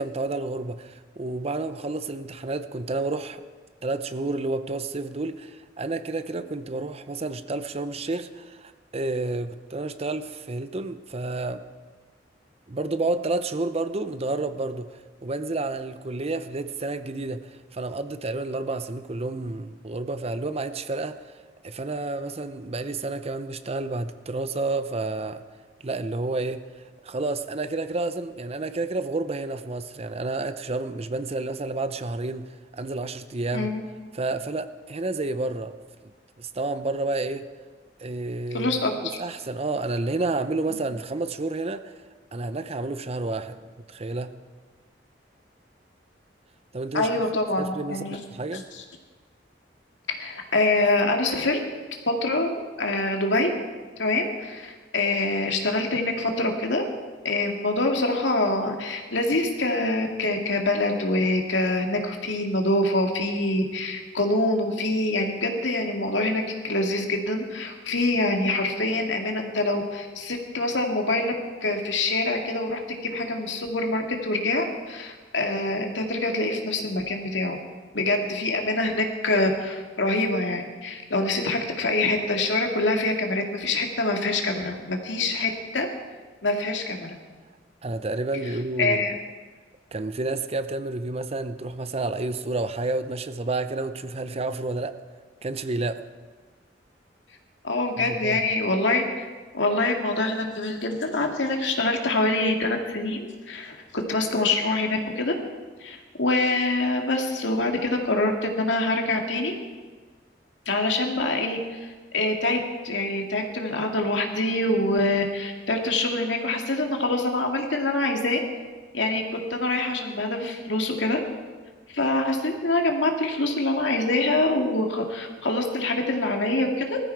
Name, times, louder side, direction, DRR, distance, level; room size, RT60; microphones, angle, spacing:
voice 1, 0.0-3.4 3.8-11.6 12.7-21.2 21.6-25.4 25.8-33.7 34.1-35.8 36.4-37.4 38.0-38.8 39.2-41.9 42.3-44.3 46.7-47.1 47.6-48.0 48.3-48.6 87.8-89.0 89.9-94.9 95.4-96.0 98.0-98.4, right 2 dB, 35° right, 11 dB, 0.7 m, -30 dB
voice 2, 33.5-33.8 38.5-39.2 40.7-40.8 46.9-48.2 48.7-48.8 50.1-51.6 52.1-52.5 52.8-53.5 54.0-56.8 57.2-71.3 71.6-77.6 77.9-85.9 86.4-87.2 88.8-89.1 97.6-99.3 99.5-105.3 105.8-109.5 110.7-111.9 112.1-112.6 112.8-118.4 118.9-119.2 119.5-121.2 121.9-127.0, left 2 dB, 85° left, 3 dB, 2.3 m, -25 dB
19.5 x 14.0 x 4.7 m, 1.4 s
head